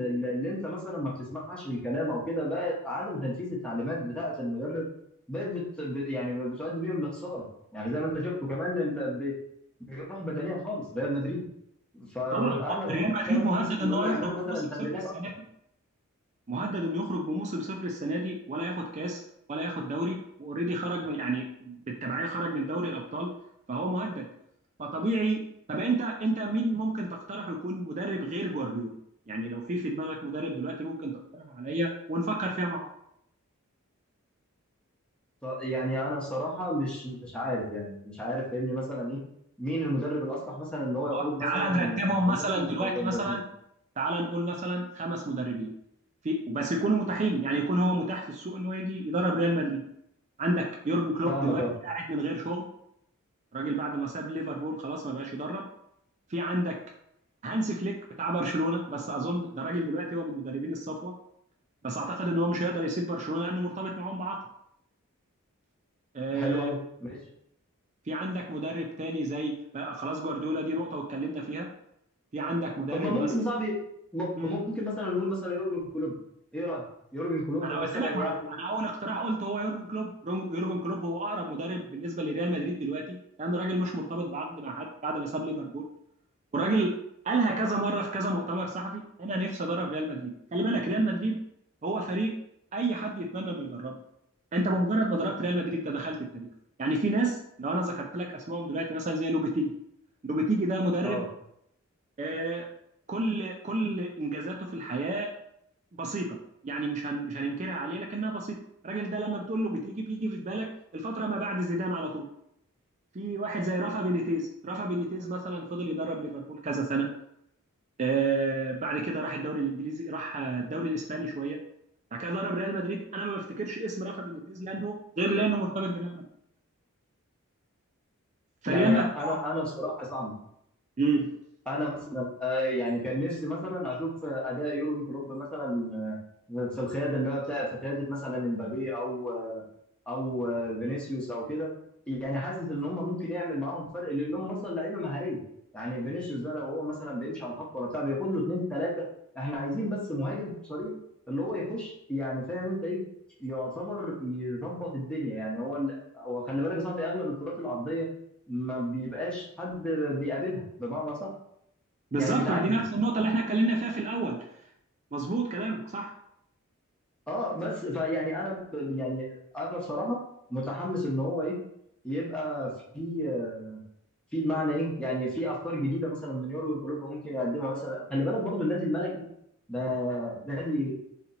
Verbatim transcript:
ال اللي أنت مثلًا ما بتسمعش الكلام أو كده، بقت عدم تنفيذ التعليمات بتاعة المدرب بقت بت ب يعني بتؤدي بيهم لخسارة، يعني زي ما أنت شُفت وكمان ال ب بيروح بدنيًا خالص ريال مدريد، آه، فأنا ريال مدريد شايف مهدد إن إن هو هو يخرج يعملوا مثلًا بموسم صفر تمرينات السنة أكتر. دي، مهدد إنه يخرج بموسم صفر السنة دي، ولا ياخد كاس ولا ياخد دوري، وأوريدي خرج من يعني بالتبعية خرج من دوري الأبطال، فهو مهدد. فطبيعي طب أنت أنت مين ممكن تقترحه يكون مدرب غير جوارديولا؟ يعني لو في في دماغك مدرب دلوقتي ممكن تقترحه عليا ونفكر فيها مع بعض. ط يعني أنا الصراحة مش مش عارف يعني مش عارف فاهمني مثلًا إيه، مين المدرب الأصلح مثلًا إن هو طب يقود تعالَ مثلًا نرتبهم مثلًا موسم دلوقتي أفضل مثلًا، من تعالَ نقول مثلًا خمس مدربين، في بس يكونوا متاحين، يعني يكون هو متاح في السوق إن هو ييجي يدرب ريال مدريد. عندك يورجن كلوب فاهمك دلوقتي آه. قاعد من غير شغل، راجل بعد ما ساب ليفربول خلاص ما بقاش يدرب. في عندك هانس فليك بتاع برشلونة، بس أظن ده راجل دلوقتي هو من مدربين الصفوة، بس أعتقد إن هو مش هيقدر يسيب برشلونة لأنه مرتبط معاهم بعقد. حلو آآ أوي، ماشي. في عندك مدرب تاني زي بقى خلاص جوارديولا دي نقطة واتكلمنا فيها. في عندك طب ما مدرب ممكن يا مثلًا صاحبي م ممكن مثلًا نقول مثلًا يورجن كلوب، إيه رأيك؟ يورجن كلوب أنا قُلت لك مثلًا مع يعني أنا أول اقتراح قُلته هو يورجن كلوب، رونج يورجن كلوب هو أقرب مدرب بالنسبة لريال مدريد دلوقتي، لأن الراجل مش مرتبط بعقد مع حد بعد ما ساب ليفربول، والراجل قالها كذا مرة في كذا مؤتمر صحفي، أنا نفسي أدرب ريال مدريد. خلي بالك ريال مدريد هو فريق أي حد يتمنى إنه يدربه. أنت بمجرد ما دربت ريال مدريد أنت دخلت التاريخ. يعني في ناس لو أنا ذكرت لك أسمائهم دلوقتي مثلًا زي لوبيتيجي، لوبيتيجي ده مدرب آه. آآ كل كل إنجازاته في الحياة بسيطة، يعني مش هن مش هننكرها عليه لكنها بسيطة. الراجل ده لمّا بتقول له بتيجي بييجي في بالك الفترة ما بعد زيدان على طول. في واحد زي رافا بينيتيز، رافا بينيتيز مثلًا فضل يدرب ليفربول كذا سنة، آآ بعد كده راح الدوري الإنجليزي، راح الدوري الإسباني شوية، بعد كده درب ريال مدريد. أنا ما بافتكرش اسم رافا بينيتيز لأنه غير لأنه مرتبط بريال مدريد. فريال يعني مد أنا أنا بصراحة صعب. إمم. أنا مثلًا آآ يعني كان نفسي مثلًا أشوف أداء يورجن كلوب مثلًا في القيادة اللي هو بتاع في قيادة مثلًا امبابي أو أو فينيسيوس أو كده، يعني حاسس إن هم ممكن يعمل معاهم فرق لأنهم أصلًا لعيبة مهارية. يعني فينيسيوس ده لو هو مثلًا بيمشي على الخط والّا بتاع بياخد له اتنين تلاتة، إحنا عايزين بس مهاجم صريح اللي هو يخش يعني فاهم أنت إيه، يعتبر يضبط الدنيا. يعني هو ال هو خلي بالك يا صاحبي أغلب الكرات العرضية ما بيبقاش حد بيقابلها بمعنى أصح، يعني بالضبط، ما دي بتعدي. نفس النقطة اللي إحنا اتكلمنا فيها في الأول. مضبوط كلامك، صح. آه، بس فيعني أنا ب يعني أنا بصراحة متحمس إن هو إيه، يبقى في في بمعنى إيه، يعني في أفكار جديدة مثلًا من يورجن كلوب ممكن يقدمها مثلًا. خلي بالك برضه النادي الملكي ده نادي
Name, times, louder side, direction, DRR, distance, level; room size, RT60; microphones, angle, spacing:
voice 1, 0.0-4.9 5.3-7.5 7.7-9.3 9.9-11.4 11.9-15.1 35.4-39.2 39.6-43.4 51.2-51.7 66.3-67.2 72.9-73.7 74.1-76.1 76.5-76.8 77.1-78.5 101.0-101.2 128.7-130.3 131.7-136.2 136.5-139.6 140.1-141.7 142.1-145.4 145.7-149.0 149.3-150.9 151.3-153.0 153.4-158.1 158.5-161.3 162.2-162.8 167.3-170.2 170.5-171.6 172.0-173.8 174.3-179.2 179.7-180.9, equal, 5° left, -6 dB, 0.9 m, -32 dB
voice 2, 12.3-14.6 15.1-15.3 16.5-19.2 19.5-23.3 23.7-24.3 24.8-25.4 25.7-28.9 29.3-32.9 41.0-43.4 44.0-45.7 46.2-49.8 50.4-52.7 53.5-55.6 56.3-56.8 57.4-61.1 61.8-64.4 66.1-66.7 68.1-71.7 72.3-73.3 74.4-74.5 77.6-85.8 86.5-86.9 87.2-91.4 91.8-92.3 92.7-94.0 94.5-96.5 96.8-99.7 100.3-101.2 102.2-102.7 103.1-105.3 106.0-106.4 106.6-108.6 108.8-112.3 113.1-117.1 118.0-121.6 122.1-126.2 128.6-129.4 131.0-131.3 162.1-164.5 165.1-166.1, right 1 dB, 30° right, 1 dB, 0.4 m, -30 dB
4.1 x 2.9 x 3.9 m, 0.74 s
head